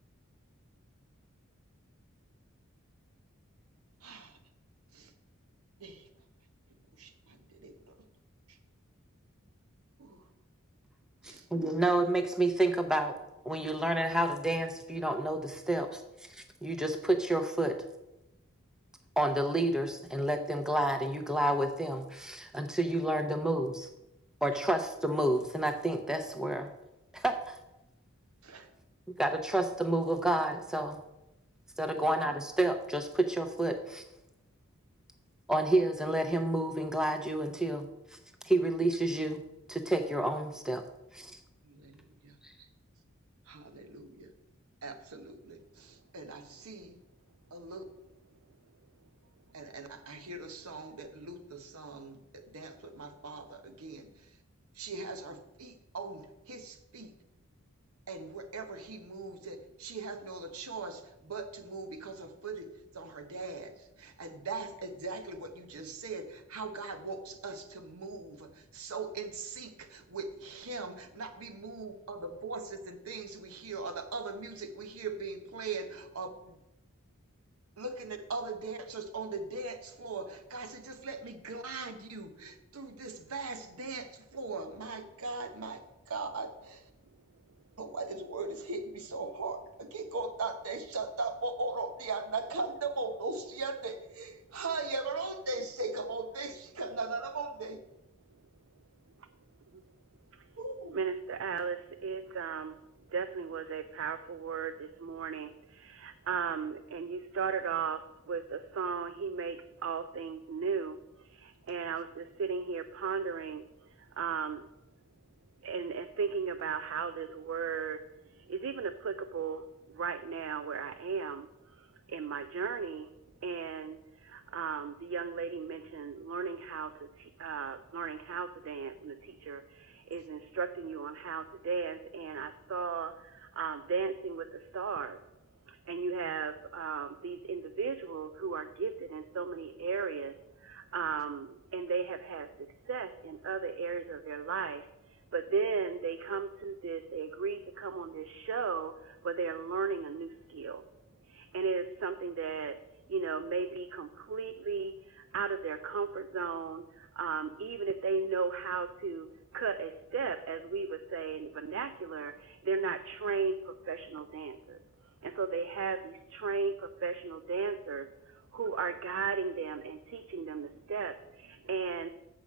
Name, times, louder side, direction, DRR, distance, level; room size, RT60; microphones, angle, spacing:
voice 1, 4.0-4.4 4.9-5.1 5.8-6.1 7.0-8.0 10.0-10.2 11.2-11.4 28.4-28.7 32.0-32.1 41.6-42.4 43.5-44.3 44.8-47.0 47.5-47.8 49.5-54.1 54.8-57.1 58.1-76.6 77.8-86.8 87.8-97.8 100.6-101.0, right 3 dB, 85° right, 8 dB, 1.0 m, -39 dB
voice 2, 11.5-13.2 13.4-17.8 19.2-23.9 24.4-26.7 27.1-27.6 29.2-31.0 31.8-34.0 35.5-37.9 38.5-39.4 39.7-40.8 41.1-41.4 42.4-42.5, right 1 dB, 5° right, 5 dB, 0.6 m, -30 dB
voice 3, 100.9-102.8 103.1-113.6 114.2-114.7 115.6-118.0 118.3-121.5 121.8-123.1 123.4-135.2 135.7-140.3 140.6-144.9 145.3-150.8 151.3-152.8 153.1-159.3 159.5-164.8 165.2-172.1, right 5 dB, 60° right, 11 dB, 0.4 m, -35 dB
7.3 x 5.1 x 7.3 m, 0.90 s
head